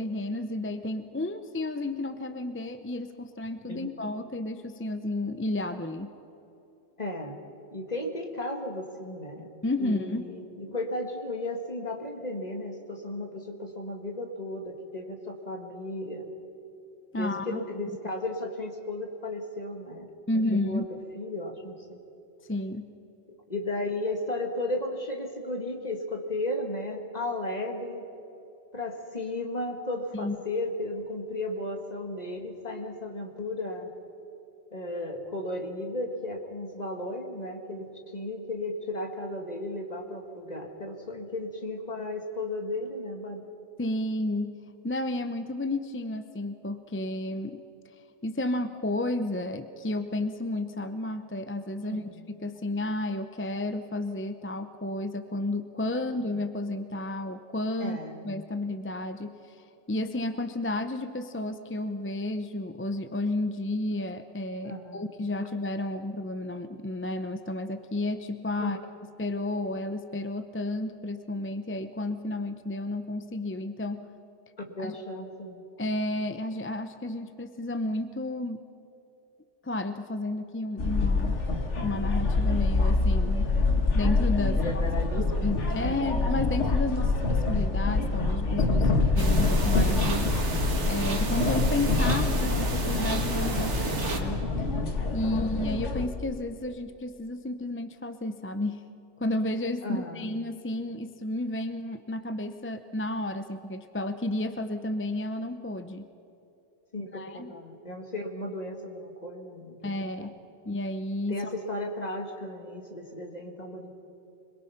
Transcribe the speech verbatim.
terrenos, e daí tem um senhorzinho que não quer vender e eles constroem tudo em volta e deixam o senhorzinho ilhado ali. É, e tem, tem casas assim, né? Uhum. E, e coitadinho, e assim, dá pra entender, né? A situação de uma pessoa que passou uma vida toda, que teve a sua família. Mesmo ah. que no, nesse caso ele só tinha a esposa que faleceu, né? Uhum. Chegou a ter filho, eu acho, não sei. Sim. E daí a história toda é quando chega esse guri, que é escoteiro, né? Alegre, pra cima, todo faceiro, querendo cumprir a boa ação dele, sai nessa aventura uh, colorida, que é com os balões, né? Que ele tinha, que ele ia tirar a casa dele e levar para outro lugar. Que era o sonho que ele tinha com a esposa dele, né, Bárbara? Sim. Não, e é muito bonitinho, assim, porque isso é uma coisa que eu penso muito, sabe, Marta? Às vezes a gente fica assim, ah, eu quero fazer tal coisa quando, quando eu me aposentar, ou quando é. vai estabilidade. E, assim, a quantidade de pessoas que eu vejo hoje, hoje em dia, é, ou que já tiveram algum problema, não, né, não estão mais aqui, é tipo, ah, ela esperou, ela esperou tanto por esse momento, e aí quando finalmente deu, não conseguiu. Então, É, acho que a gente precisa muito. Claro, eu tô fazendo aqui uma, uma narrativa meio assim, dentro das possibilidades. É, mas dentro das nossas possibilidades, talvez de pessoas que tentando pensar nessa possibilidade. E, e aí eu penso que às vezes a gente precisa simplesmente fazer, sabe? Quando eu vejo esse desenho, assim, isso me vem na cabeça na hora, assim, porque, tipo, ela queria fazer também e ela não pôde. Sim, é um ser, uma doença, alguma coisa. É, e aí... Tem essa história trágica no início desse desenho tão bonito.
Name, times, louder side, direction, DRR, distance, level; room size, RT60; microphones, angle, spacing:
voice 1, 0.0-6.2 9.6-10.3 17.1-17.6 20.3-20.9 22.5-22.9 30.1-30.4 43.8-44.6 44.8-47.6 48.2-52.1 52.4-58.0 58.2-68.8 69.2-74.1 74.8-75.0 75.8-78.7 79.6-81.4 81.8-83.5 83.9-84.8 85.2-90.3 90.9-93.7 94.0-94.5 95.1-98.8 99.2-106.1 107.1-107.5 109.8-110.4 110.7-111.4, left 2 dB, 15° left, 9 dB, 0.5 m, -32 dB
voice 2, 7.0-7.4 7.7-9.5 9.8-16.3 17.1-20.8 21.2-22.0 23.3-28.1 28.7-33.9 34.7-43.4 51.9-52.3 57.8-58.3 64.6-65.0 68.6-68.9 74.6-75.6 84.5-85.5 85.8-86.1 88.9-89.0 93.5-93.9 95.2-95.6 99.8-100.3 106.9-109.8 110.2-110.3 111.3-113.9, left 1 dB, 35° left, 3 dB, 2.0 m, -35 dB
sound 1, 80.8-96.1, left 3 dB, 90° left, 1.8 m, -26 dB
sound 2, 89.2-94.2, right 3 dB, 80° right, 2.0 m, -31 dB
25.5 x 21.5 x 5.8 m, 2.9 s
omnidirectional pair, 1.2 m